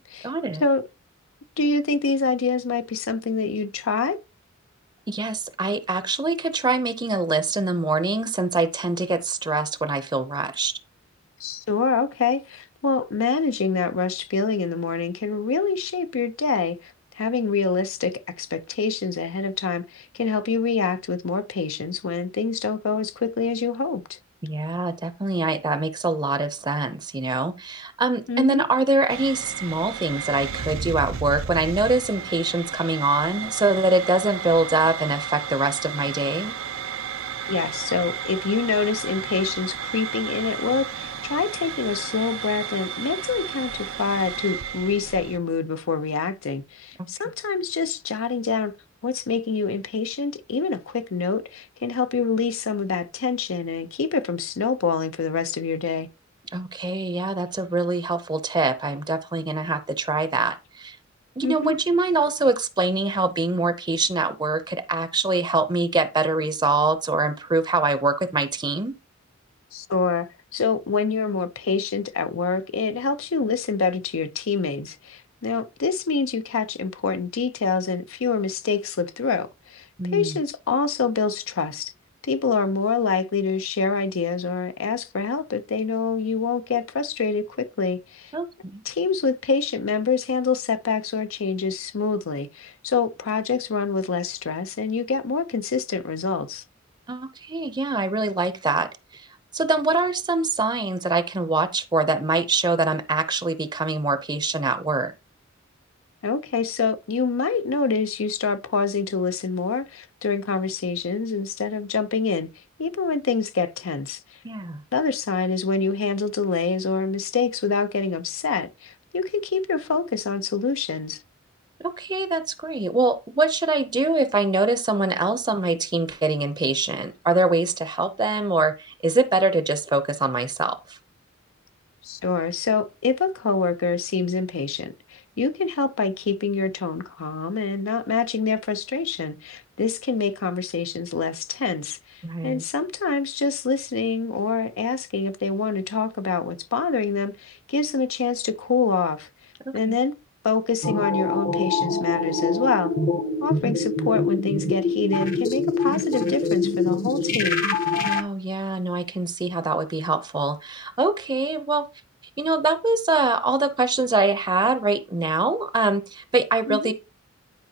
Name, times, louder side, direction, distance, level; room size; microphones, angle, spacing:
voice 1, 0.2-0.6 5.1-10.7 24.4-36.5 56.5-61.0 61.4-68.9 80.0-80.4 88.3-88.8 97.1-98.9 99.5-105.1 114.4-114.8 122.0-131.0 142.2-142.6 149.9-150.0 158.0-161.9 162.4-166.9, right 3 dB, 20° right, 0.6 m, -24 dB
voice 2, 1.6-4.2 11.4-24.2 28.3-28.6 37.5-48.7 49.0-56.1 61.4-61.7 69.7-79.8 80.1-81.9 82.2-88.3 88.9-96.6 106.2-112.5 112.8-114.2 114.9-121.2 132.0-149.3 149.7-150.1 150.4-152.9 153.4-157.6 166.7-166.9, left 5 dB, 80° left, 0.6 m, -25 dB
sound 1, 29.1-45.4, right 8 dB, 80° right, 0.6 m, -33 dB
sound 2, 150.8-158.2, left 4 dB, 45° left, 0.8 m, -24 dB
10.5 x 4.9 x 2.8 m
head